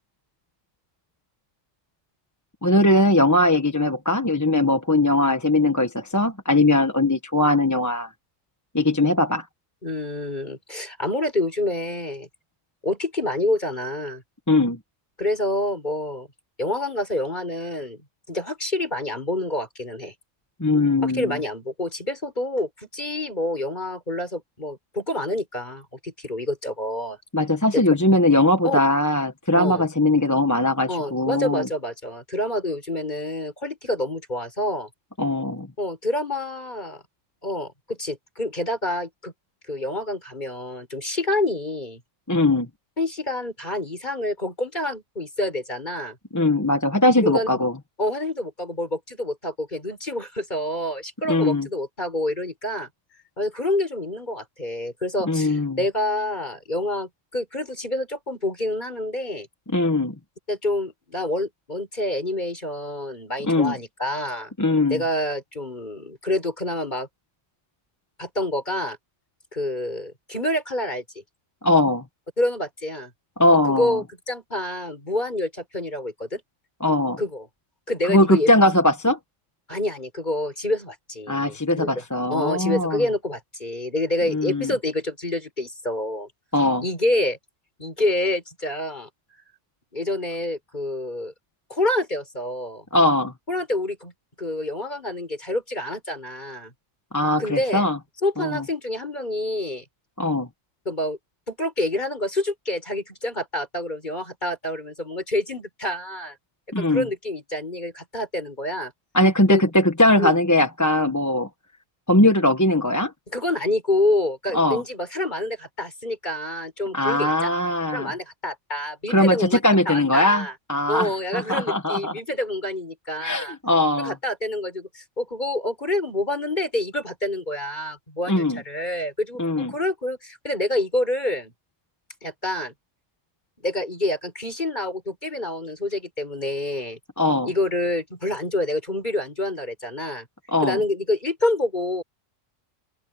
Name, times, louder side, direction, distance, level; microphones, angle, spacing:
voice 1, 2.6-8.1 8.7-9.4 14.5-14.8 20.6-21.4 27.3-31.7 35.2-35.7 42.3-42.7 46.3-47.7 51.3-51.7 55.3-55.8 59.7-60.1 63.4-63.8 64.6-65.0 71.6-72.0 73.4-74.0 76.8-77.2 78.0-79.2 81.3-83.0 84.3-84.7 86.5-86.8 92.9-93.3 97.1-98.0 98.4-98.6 100.2-100.5 106.7-107.1 109.1-111.5 112.1-113.1 114.5-114.8 116.9-118.1 119.1-122.1 123.2-124.1 128.3-128.6 129.4-129.7 137.2-137.5 140.5-140.8, left 1 dB, 15° left, 1.1 m, -20 dB
voice 2, 9.8-12.3 12.8-14.2 15.2-16.3 16.6-20.1 21.0-27.2 28.6-28.8 29.6-29.8 30.9-34.9 35.8-37.0 37.4-39.3 39.7-42.0 43.0-46.2 47.2-47.6 48.0-52.9 53.4-59.5 60.5-64.5 64.9-67.1 68.2-69.0 69.5-71.0 72.4-73.1 73.5-76.4 77.2-77.5 77.9-78.5 79.7-82.0 82.3-86.3 86.8-87.4 87.8-89.1 89.9-91.3 91.7-92.9 93.5-94.1 94.4-96.7 97.4-97.9 98.2-99.8 100.9-101.2 101.5-106.4 106.8-108.9 109.5-109.6 110.2-110.4 113.3-117.3 117.9-119.6 119.9-120.5 120.9-123.5 124.0-131.5 132.2-132.7 133.6-137.0 137.4-140.3 140.6-142.0, left 1 dB, 35° left, 5.9 m, -27 dB
omnidirectional pair, 1.3 m